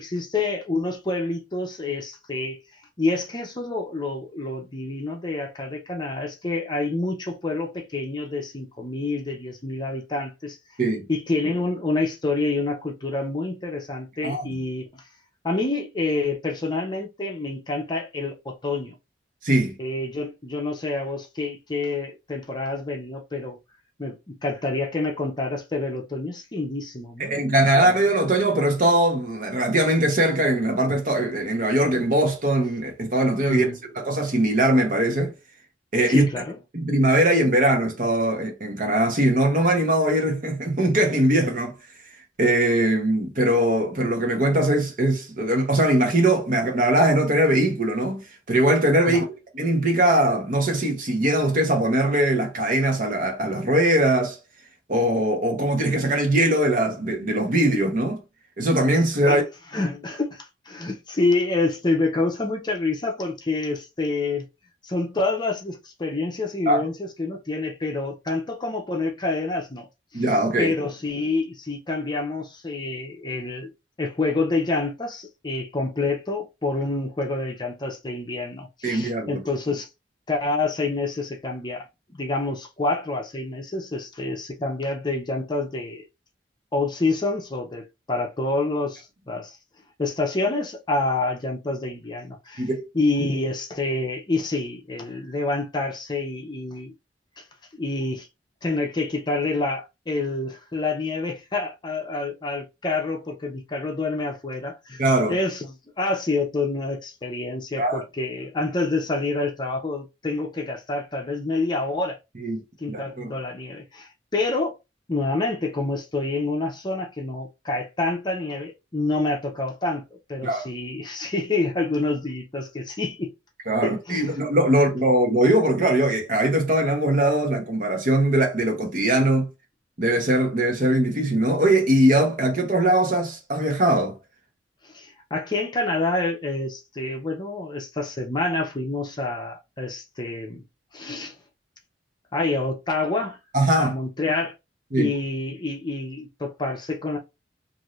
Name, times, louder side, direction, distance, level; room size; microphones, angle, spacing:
voice 1, 0.0-2.6 3.0-10.6 11.1-15.0 15.4-18.9 19.8-23.6 24.0-27.9 33.5-33.8 36.1-36.6 49.1-49.2 59.3-59.4 59.7-64.5 64.8-69.9 70.1-70.2 70.6-73.7 74.0-79.9 80.3-81.9 82.1-86.0 86.7-89.6 90.0-92.7 92.9-96.9 97.4-97.5 97.7-98.3 98.6-105.0 105.3-112.2 112.8-114.7 115.1-123.3 123.8-124.4 124.7-124.8 134.8-140.6 140.9-141.3 142.3-143.4 143.8-144.5 145.0-147.2, left 2 dB, 25° left, 0.6 m, -27 dB
voice 2, 19.4-19.8 27.2-33.7 34.0-35.3 35.9-36.3 36.7-41.8 42.4-49.2 49.5-54.4 54.9-58.2 58.6-59.4 66.7-66.8 70.1-70.7 78.8-79.4 92.6-92.8 105.0-105.3 107.8-108.0 112.4-112.6 112.9-113.3 120.4-120.7 123.7-129.5 130.0-134.2 143.5-143.9 144.9-145.1, right 1 dB, 50° right, 1.0 m, -21 dB
2.7 x 2.6 x 3.1 m
head